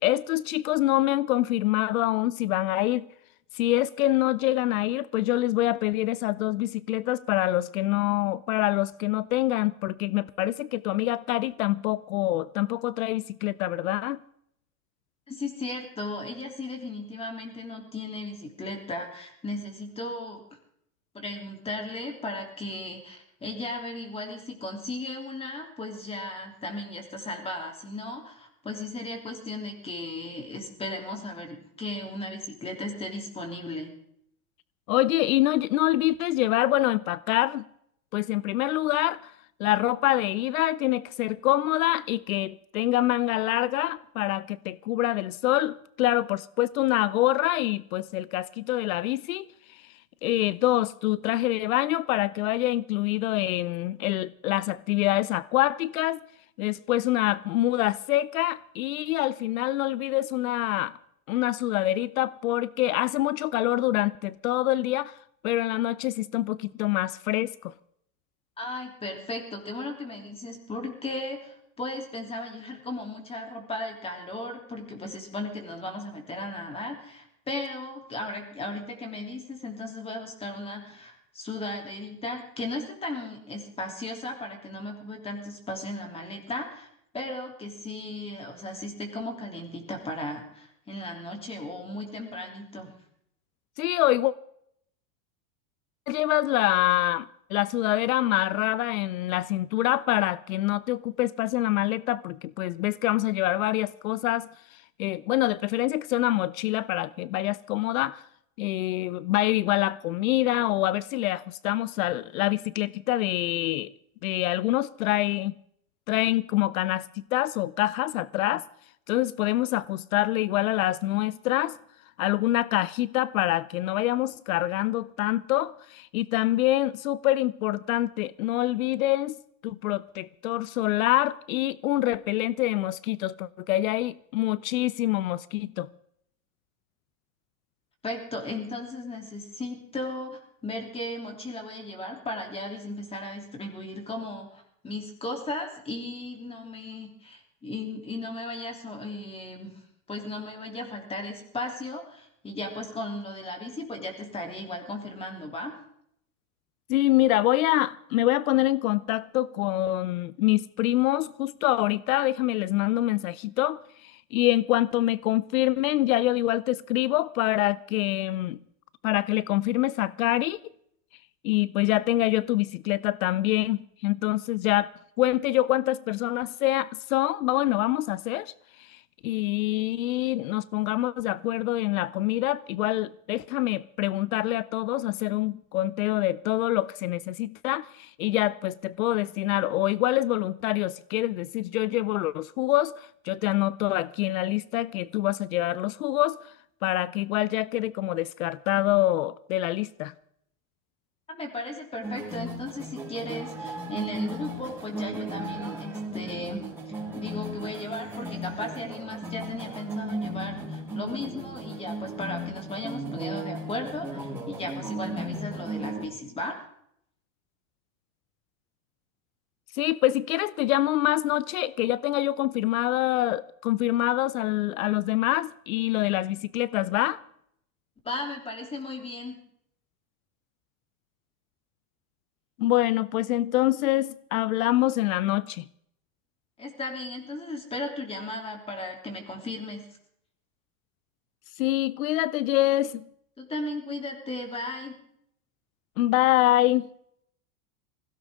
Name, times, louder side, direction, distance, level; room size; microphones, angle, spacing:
voice 1, 0.0-3.1 3.5-14.2 34.9-37.6 38.1-39.3 39.6-49.5 49.7-49.8 50.2-56.2 56.6-60.9 61.3-65.1 65.4-67.7 93.8-94.3 96.1-104.5 105.0-108.2 108.6-113.9 114.2-115.5 116.1-118.6 119.1-121.8 122.2-129.3 129.6-135.9 156.9-168.6 169.0-170.6 171.4-174.9 175.2-178.5 178.9-196.4 196.8-200.1 219.7-227.2 232.6-235.6 241.6-243.1 246.0-246.9, left 16 dB, 85° left, 0.6 m, -25 dB
voice 2, 15.3-20.4 21.1-33.9 68.6-86.9 87.1-92.9 138.0-149.8 150.1-155.8 201.3-216.6 228.0-229.4 236.6-239.9 243.4-245.0, left 2 dB, 15° left, 3.1 m, -36 dB
sound 1, 202.0-216.0, right 1 dB, 5° right, 4.1 m, -35 dB
21.0 x 16.5 x 3.7 m
supercardioid pair, 145°, 40 cm